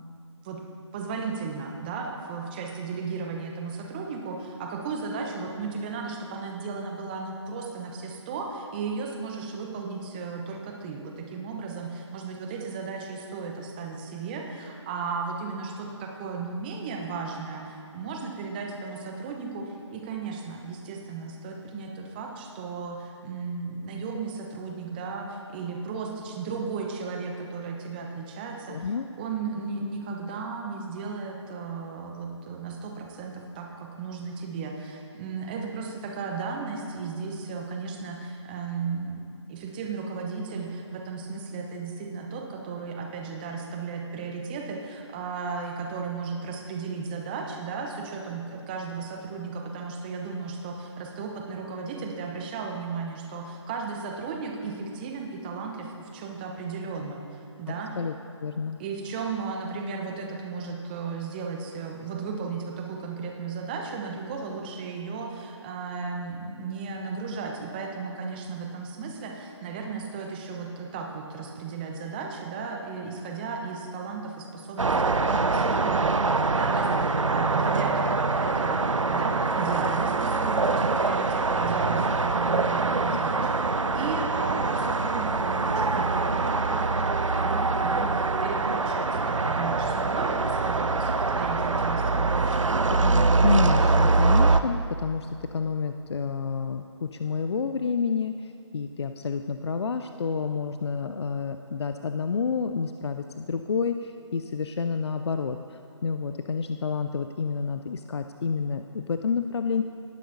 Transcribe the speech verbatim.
вот позволительно, да, в в части делегирования этому сотруднику, а какую задачу вот, ну, тебе надо, чтобы она сделана была, ну, просто на все сто, и ее сможешь выполнить, э, только ты. Вот таким образом, может быть, вот эти задачи и стоит оставить себе, а вот именно что-то такое, ну, менее важное можно передать этому сотруднику. И, конечно, естественно, стоит принять тот факт, что м, наемный сотрудник, да, или просто ч- другой человек, который от тебя отличается, Мгм. он ни- никогда не сделает э, вот на сто процентов так, как нужно тебе. М, Это просто такая данность, и здесь, э, конечно, эм, эффективный руководитель в этом смысле это действительно тот, который, опять же, да, расставляет приоритеты, а, и который может распределить задачи, да, с учетом к- каждого сотрудника, потому что я думаю, что раз ты опытный руководитель, ты обращала внимание, что каждый сотрудник эффективен и талантлив в чем-то определенном, да, Абсолютно верно. и в чем, например, вот этот может э, сделать, э, вот выполнить вот такую конкретную задачу, на другого лучше ее не нагружать. И поэтому, конечно, в этом смысле, наверное, стоит еще вот так вот распределять задачи, да, и исходя из талантов и способностей каждого сотрудника, да, то есть а, подводя итог, да, идеально, распределить приоритеты идеально, выполнение идеальных задач, и а, сотруднику чуть-чуть помогать ему, да, переключать, когда ты можешь свободно рассказывать о твоей деятельности в рабочее время. Конечно, конечно, потому что это экономит э, кучу моего времени, и ты абсолютно права, что можно э, дать одному, не справиться другой, и совершенно наоборот. Ну вот, и, конечно, таланты вот именно надо искать именно в этом направлении.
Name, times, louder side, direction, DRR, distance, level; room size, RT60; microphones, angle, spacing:
voice 1, 0.9-39.2 39.5-57.9 58.8-78.8 79.1-92.7, right 4 dB, 20° right, 1 dB, 0.8 m, -35 dB
voice 2, 28.7-29.1 58.0-58.1 58.4-58.8 82.9-83.2 92.9-109.8, left 5 dB, 60° left, 8 dB, 0.4 m, -29 dB
sound 1, 74.8-94.6, right 3 dB, 85° right, 0.6 m, -24 dB
17.5 x 9.2 x 2.7 m, 2.6 s
figure-of-eight pair, 150°, 16 cm